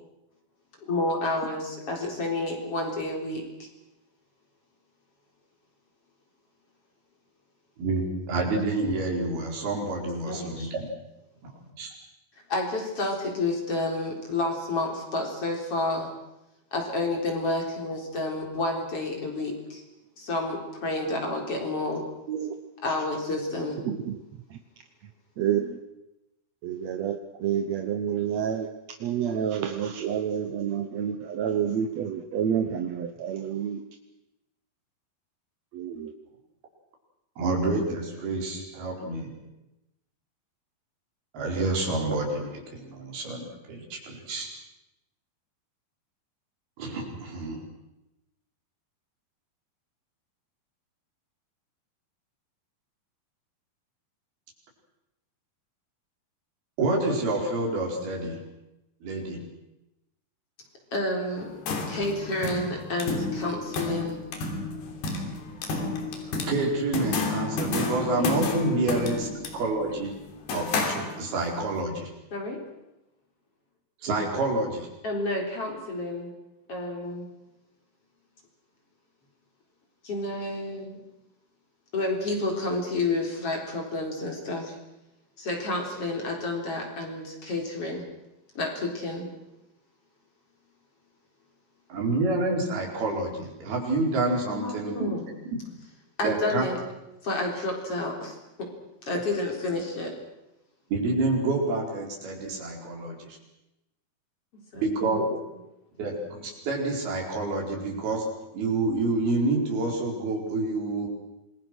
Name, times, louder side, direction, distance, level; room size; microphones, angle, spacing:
voice 1, 0.9-1.6 1.9-3.4 10.3-10.7 12.5-16.1 16.7-19.8 20.2-22.0 22.8-23.8 60.9-61.5 61.9-64.2 68.2-68.3 72.3-72.6 75.0-76.3 76.7-77.3 80.0-81.0 81.9-84.7 85.4-88.1 88.5-89.3 94.5-95.2 96.2-96.8 97.2-98.7 99.1-100.1 104.7-104.9 105.2-105.3, left 2 dB, 40° left, 4.7 m, -30 dB
voice 2, 7.8-10.9 11.4-11.9 37.4-39.3 41.3-44.5 46.8-47.6 56.8-58.4 59.0-59.4 66.5-70.1 70.5-72.1 74.0-74.9 91.9-95.1 96.2-96.6 100.9-103.4 104.8-105.3 106.0-108.3 108.5-111.1, right 2 dB, 90° right, 6.5 m, -28 dB
voice 3, 22.0-22.5 22.9-23.0 23.8-24.2 24.5-24.6 25.4-25.8 26.6-28.7 29.0-33.8 35.7-36.1, right 8 dB, 65° right, 1.8 m, -29 dB
sound 1, 61.4-71.5, left 3 dB, 90° left, 4.9 m, -32 dB
27.0 x 21.5 x 6.4 m
omnidirectional pair, 4.3 m